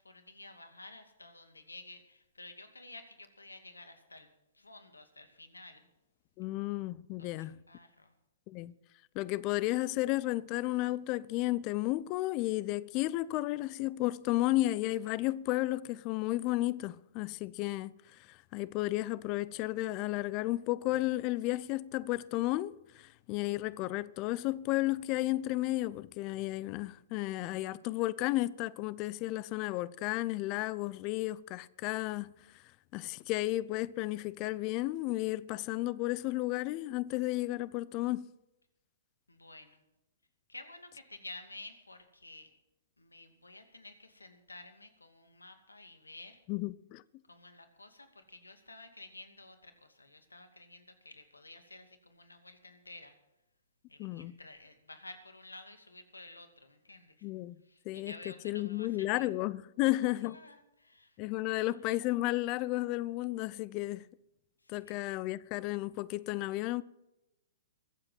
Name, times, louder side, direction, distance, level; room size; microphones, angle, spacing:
voice 1, 0.0-4.3 4.5-5.9 7.2-8.1 39.3-39.8 40.5-42.5 43.0-46.4 47.3-53.2 53.9-57.3 57.6-59.3 59.9-61.2 61.5-61.7 64.6-65.0, left 2 dB, 90° left, 2.5 m, -52 dB
voice 2, 6.4-7.6 8.5-8.7 9.1-17.9 18.3-32.3 32.9-38.3 46.5-47.0 54.0-54.3 57.2-57.5 57.9-58.1 58.4-60.4 61.2-64.1 64.7-66.8, left 17 dB, 35° left, 0.6 m, -33 dB
23.0 x 8.0 x 5.8 m
figure-of-eight pair, 120°, 0 cm